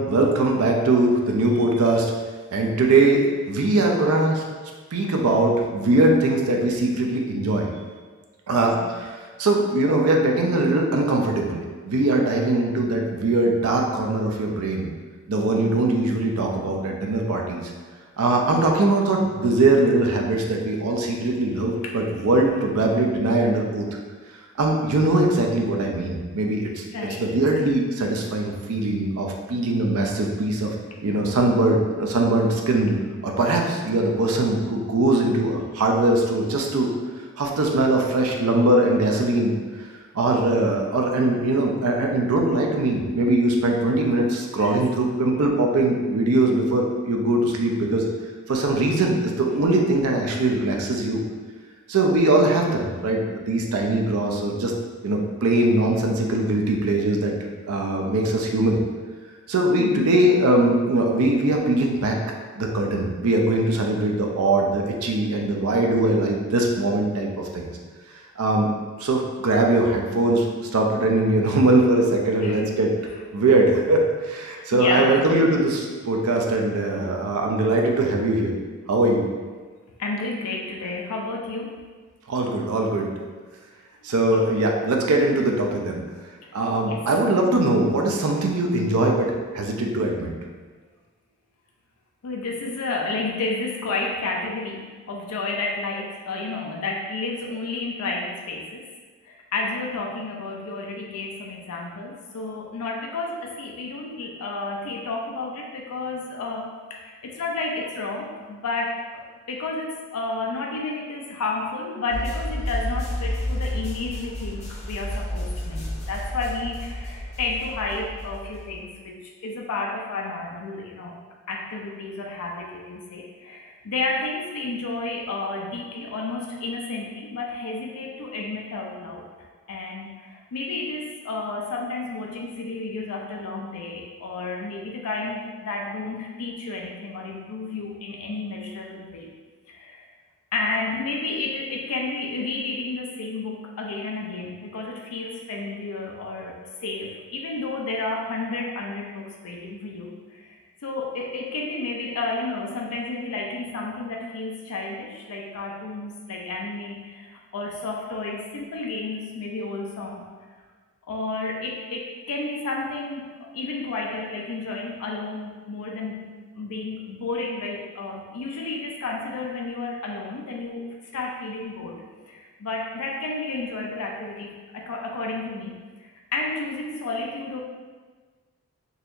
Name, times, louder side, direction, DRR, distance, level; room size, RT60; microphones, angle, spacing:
voice 1, 0.0-2.1 2.5-4.4 4.9-7.7 8.5-14.9 15.3-17.6 18.2-23.9 24.6-26.8 27.2-30.7 31.0-33.0 33.2-36.9 37.4-39.5 40.1-48.0 48.5-51.2 51.9-54.7 55.0-57.3 57.7-58.8 59.5-62.2 62.6-67.3 67.5-67.7 68.4-68.7 69.0-70.5 70.7-72.9 73.3-78.6 78.9-79.3 82.3-83.1 84.0-86.0 86.5-90.3, right 2 dB, 85° right, 1 dB, 0.5 m, -21 dB
voice 2, 26.9-27.4 44.6-44.7 52.3-52.5 59.8-60.2 72.4-72.8 73.0-73.2 74.5-75.3 80.0-81.8 84.1-84.2 86.4-86.6 86.8-87.1 92.2-98.9 99.2-109.2 109.5-121.2 121.5-129.2 129.7-139.3 139.7-140.0 140.5-160.3 161.1-166.3 166.6-170.8 171.1-175.7 176.0-177.6, left 3 dB, 90° left, 0 dB, 0.4 m, -31 dB
sound 1, 112.1-118.8, left 1 dB, 30° left, 0.5 m, -31 dB
4.0 x 2.8 x 2.5 m, 1.4 s
head